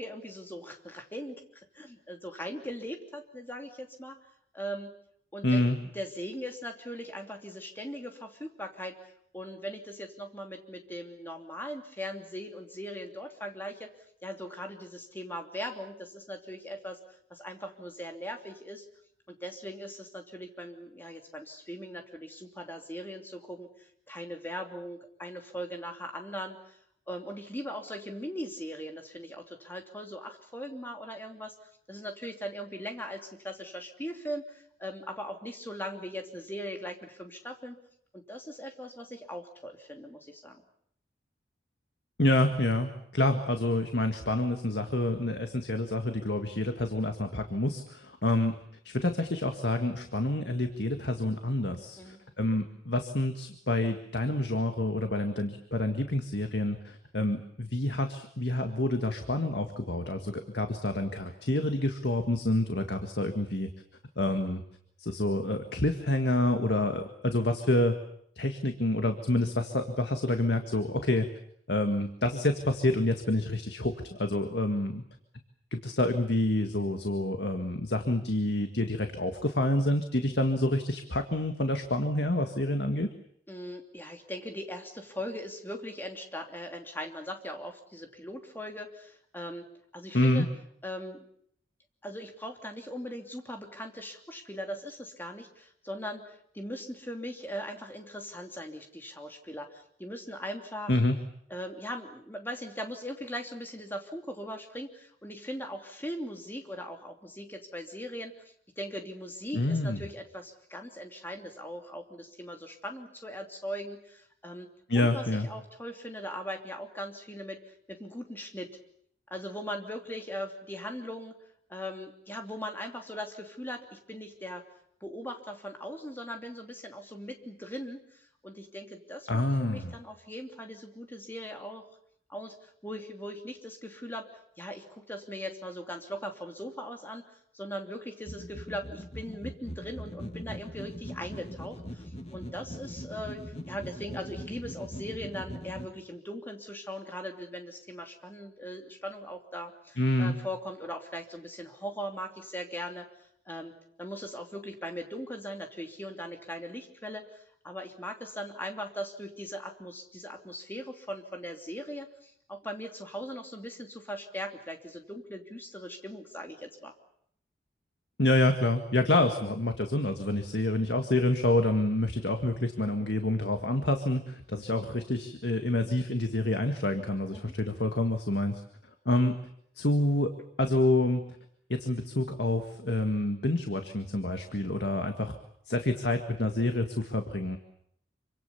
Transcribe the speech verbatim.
irgendwie so so rein so reingelebt hat, sage ich jetzt mal. Ähm, und der Mhm. der Segen ist natürlich einfach diese ständige Verfügbarkeit. Und wenn ich das jetzt noch mal mit mit dem normalen Fernsehen und Serien dort vergleiche, ja, so gerade dieses Thema Werbung, das ist natürlich etwas, was einfach nur sehr nervig ist. Und deswegen ist es natürlich beim ja, jetzt beim Streaming natürlich super, da Serien zu gucken. Keine Werbung, eine Folge nach der anderen. Ähm, und ich liebe auch solche Miniserien, das finde ich auch total toll, so acht Folgen mal oder irgendwas. Das ist natürlich dann irgendwie länger als ein klassischer Spielfilm, ähm, aber auch nicht so lang wie jetzt eine Serie gleich mit fünf Staffeln. Und das ist etwas, was ich auch toll finde, muss ich sagen. Ja, ja, klar. Also, ich meine, Spannung ist eine Sache, eine essenzielle Sache, die, glaube ich, jede Person erst mal packen muss. Ähm, ich würde tatsächlich auch sagen, Spannung erlebt jede Person anders. Mhm. Ähm, was sind bei deinem Genre oder bei deinem dein bei deinen Lieblingsserien ähm, wie hat wie ha wurde da Spannung aufgebaut? Also, g gab es da dann Charaktere, die gestorben sind oder gab es da irgendwie, ähm, so so, äh, Cliffhanger oder also, was für Techniken oder zumindest was ha was hast du da gemerkt, so: „Okay, ähm, das ist jetzt passiert und jetzt bin ich richtig hooked. Also, ähm, gibt es da irgendwie so so, ähm, Sachen, die dir direkt aufgefallen sind, die dich dann so richtig packen von der Spannung her, was Serien angeht? Hm, ja, ich denke, die erste Folge ist wirklich entsta äh, entscheidend. Man sagt ja auch oft diese Pilotfolge. Ähm, also, ich finde, Mhm. ähm also, ich brauche da nicht unbedingt super bekannte Schauspieler, das ist es gar nicht, sondern die müssen für mich, äh, einfach interessant sein, die die Schauspieler. Die müssen einfach, Mhm. ähm, ja, m weiß ich nicht, da muss irgendwie gleich so ein bisschen dieser Funke rüberspringen. Und ich finde auch Filmmusik oder auch auch Musik jetzt bei Serien, ich denke, die Musik ist natürlich Hm. etwas ganz Entscheidendes, auch auch um das Thema so Spannung zu erzeugen. Ähm, und Ja, was ich ja. auch toll finde, da arbeiten ja auch ganz viele mit mit einem guten Schnitt. Also, wo man wirklich, äh, die Handlung ähm, ja, wo man einfach so das Gefühl hat, ich bin nicht der Beobachter von außen, sondern bin so ein bisschen auch so mittendrin. Und ich denke, das macht für mich Ah. dann auf jeden Fall diese gute Serie auch aus, wo ich wo ich nicht das Gefühl habe, ja, ich gucke das mir jetzt mal so ganz locker vom Sofa aus an, sondern wirklich dieses Gefühl habe, ich bin mittendrin und und bin da irgendwie richtig eingetaucht. Und das ist, äh ja, deswegen also, ich liebe es auch, Serien dann eher wirklich im Dunkeln zu schauen, gerade wenn das Thema spannend äh, Spannung auch da äh, Mhm. vorkommt oder auch vielleicht so ein bisschen Horror mag ich sehr gerne. Ähm, dann muss es auch wirklich bei mir dunkel sein, natürlich hier und da eine kleine Lichtquelle, aber ich mag es dann einfach, dass durch diese Atmos diese Atmosphäre von von der Serie auch bei mir zu Hause noch so ein bisschen zu verstärken, vielleicht diese dunkle, düstere Stimmung, sage ich jetzt mal. Ja, ja, klar. Ja klar, es ma macht ja Sinn. Also, wenn ich sehe wenn ich auch Serien schaue, dann möchte ich auch möglichst meine Umgebung darauf anpassen, dass ich auch richtig, äh, immersiv in die Serie einsteigen kann. Also, ich verstehe da vollkommen, was du meinst. Ähm, zu also, jetzt in Bezug auf, ähm, Binge-Watching zum Beispiel oder einfach sehr viel Zeit mit einer Serie zu verbringen.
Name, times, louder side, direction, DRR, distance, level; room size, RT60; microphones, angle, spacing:
voice 1, 0.0-1.4 1.7-4.2 4.5-5.0 5.3-13.9 14.2-18.8 19.3-26.8 27.1-37.8 38.1-40.6 52.0-52.2 83.5-89.7 89.9-90.5 90.8-91.2 92.0-101.0 101.5-114.7 114.9-118.8 119.3-121.3 121.7-124.6 125.0-131.8 132.3-134.3 134.6-142.0 142.3-153.7 154.0-166.9 177.3-177.5, equal, 10° left, 4 dB, 2.9 m, -40 dB
voice 2, 5.4-5.8 42.2-48.6 48.9-63.7 64.2-64.6 65.0-67.9 68.4-71.3 71.7-75.0 75.7-83.1 90.1-90.5 100.9-101.2 109.5-110.0 114.9-115.5 129.3-129.9 150.0-150.4 168.2-178.6 179.1-179.3 179.8-180.3 180.6-181.2 181.7-185.4 185.7-187.6, left 1 dB, 80° left, 6 dB, 1.9 m, -28 dB
sound 1, 138.3-145.9, equal, 35° left, 2.1 m, -41 dB
26.5 x 25.0 x 7.1 m, 0.68 s
head